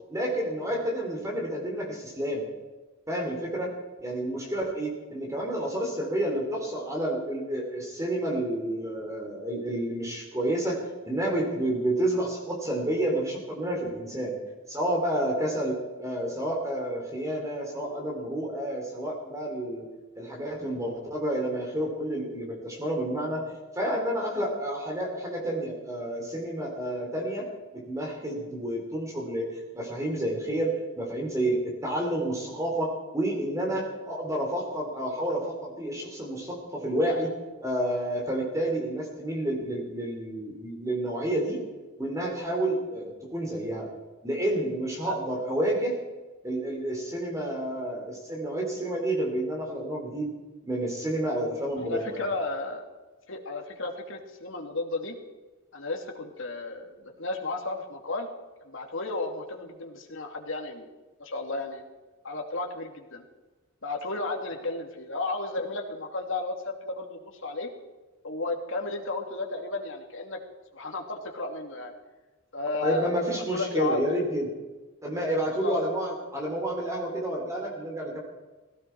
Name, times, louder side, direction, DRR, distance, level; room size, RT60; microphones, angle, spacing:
voice 1, 0.1-2.5 3.1-3.7 4.0-10.8 11.0-14.3 14.7-19.9 20.2-23.5 23.7-27.5 27.7-37.3 37.6-41.6 42.0-43.9 44.2-46.0 46.4-50.3 50.6-52.3 72.8-74.5 75.0-78.2, right 1 dB, 15° right, 0 dB, 3.3 m, -30 dB
voice 2, 51.8-52.9 53.3-55.2 55.7-58.3 58.6-60.9 61.2-61.8 62.2-63.2 63.8-67.7 68.2-70.4 70.7-71.9 72.5-74.0 75.5-75.8, left 2 dB, 60° left, 3 dB, 2.5 m, -33 dB
17.5 x 16.5 x 4.7 m, 1.2 s
head